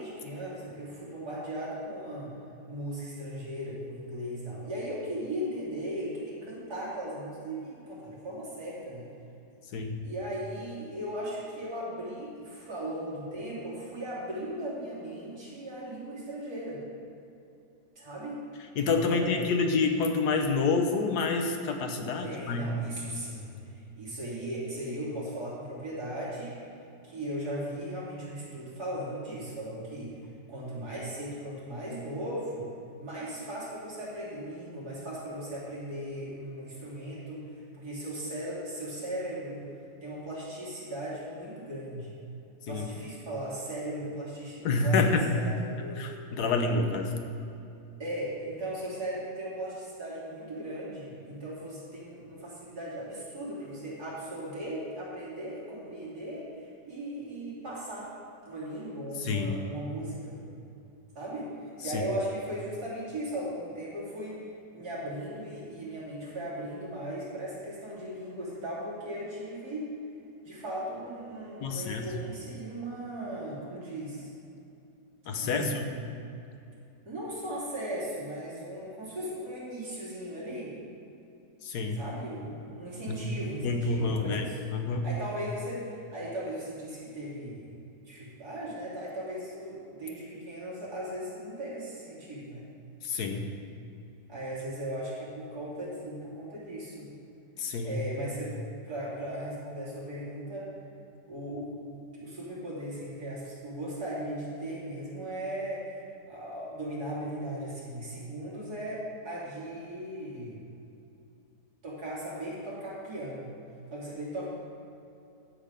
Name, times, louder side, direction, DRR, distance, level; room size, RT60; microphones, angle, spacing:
voice 1, 0.0-2.3 2.7-9.1 10.0-16.8 18.0-18.4 19.0-19.5 22.2-23.5 23.9-26.6 27.0-30.2 30.5-32.7 33.0-37.5 37.7-39.6 40.0-42.1 42.7-46.0 48.0-58.1 58.5-60.4 61.2-61.5 61.8-64.4 64.7-69.9 70.4-74.3 75.3-76.1 77.1-80.7 81.9-84.6 85.0-87.7 88.1-92.7 94.3-97.1 97.8-98.6 98.9-100.7 101.3-110.6 111.8-113.5 113.9-114.5, right 1 dB, 70° right, -7 dB, 3.4 m, -37 dB
voice 2, 18.8-22.7 42.7-42.8 44.6-45.2 46.0-47.1 59.2-59.6 61.9-62.0 71.6-72.1 75.3-75.8 81.6-82.0 83.1-83.4 83.6-84.4 84.7-85.0 93.0-93.4 97.6-97.9, left 3 dB, 75° left, 5 dB, 1.4 m, -28 dB
11.5 x 7.7 x 5.1 m, 2.7 s
omnidirectional pair, 1.7 m